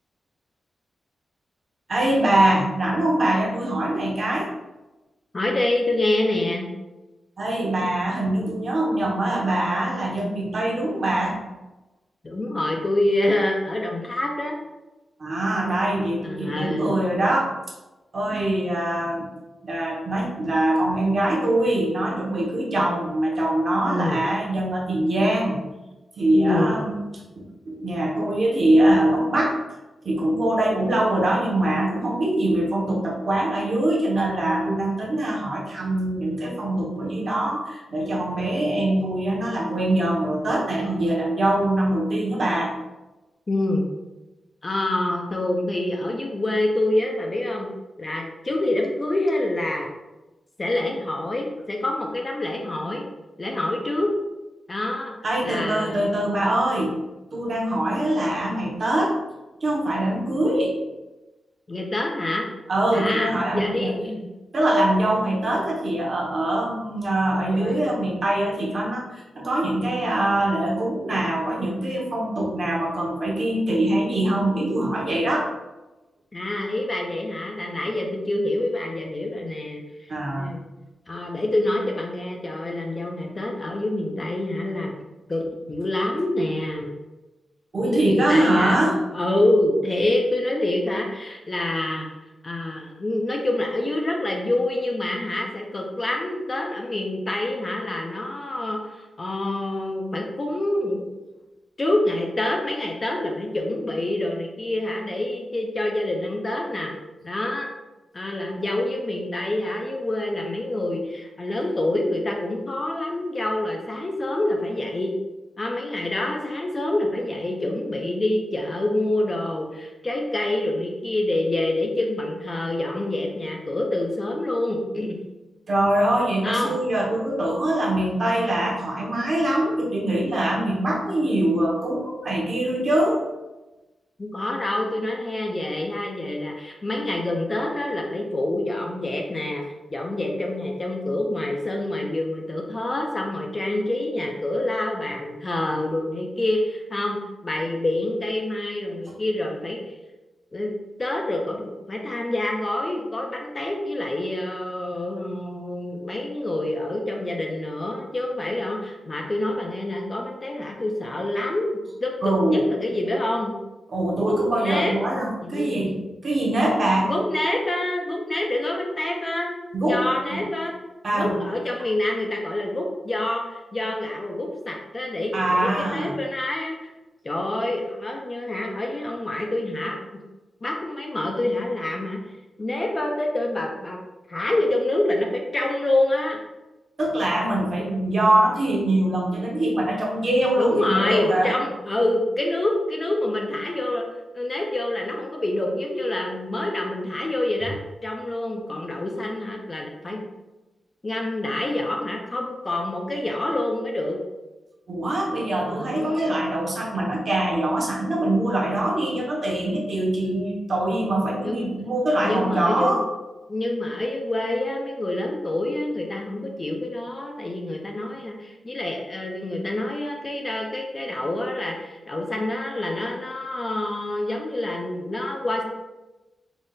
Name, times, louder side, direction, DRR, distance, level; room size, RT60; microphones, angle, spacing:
voice 1, 1.9-4.5 7.4-11.4 15.2-17.5 18.1-19.3 19.6-25.6 26.2-27.0 27.3-29.6 30.0-42.8 55.2-57.0 57.3-59.2 59.6-60.8 62.7-63.9 64.5-75.5 80.1-80.5 87.7-89.0 125.7-133.2 162.2-162.6 163.9-167.1 169.7-170.0 170.3-170.4 171.0-171.5 175.3-176.1 187.0-191.5 204.9-213.0, right 1 dB, 40° right, -2 dB, 0.9 m, -23 dB
voice 2, 5.3-6.7 12.2-14.6 16.2-16.9 22.8-22.9 23.9-24.2 26.3-26.8 43.5-43.9 44.6-47.7 48.0-49.9 50.6-53.1 53.4-54.1 54.7-55.2 55.4-56.4 61.7-62.5 62.9-64.3 67.5-67.9 76.3-79.8 80.3-80.6 81.1-85.0 85.3-87.0 87.8-88.8 89.1-92.1 92.4-101.1 101.8-106.9 107.2-107.7 108.1-115.1 115.6-125.2 126.4-126.8 134.2-139.6 139.9-149.8 150.5-150.7 151.0-163.5 164.2-164.9 165.4-165.8 167.0-169.5 169.8-170.7 171.1-176.9 177.2-180.0 180.6-182.2 182.6-184.0 184.3-186.4 190.6-194.1 194.3-197.8 198.0-200.2 201.0-204.2 205.7-206.4 211.4-211.7 212.2-213.1 213.5-225.6, left 1 dB, 25° left, 1 dB, 0.4 m, -26 dB
3.9 x 2.4 x 3.8 m, 1.1 s
wide cardioid pair, 170°, 0 cm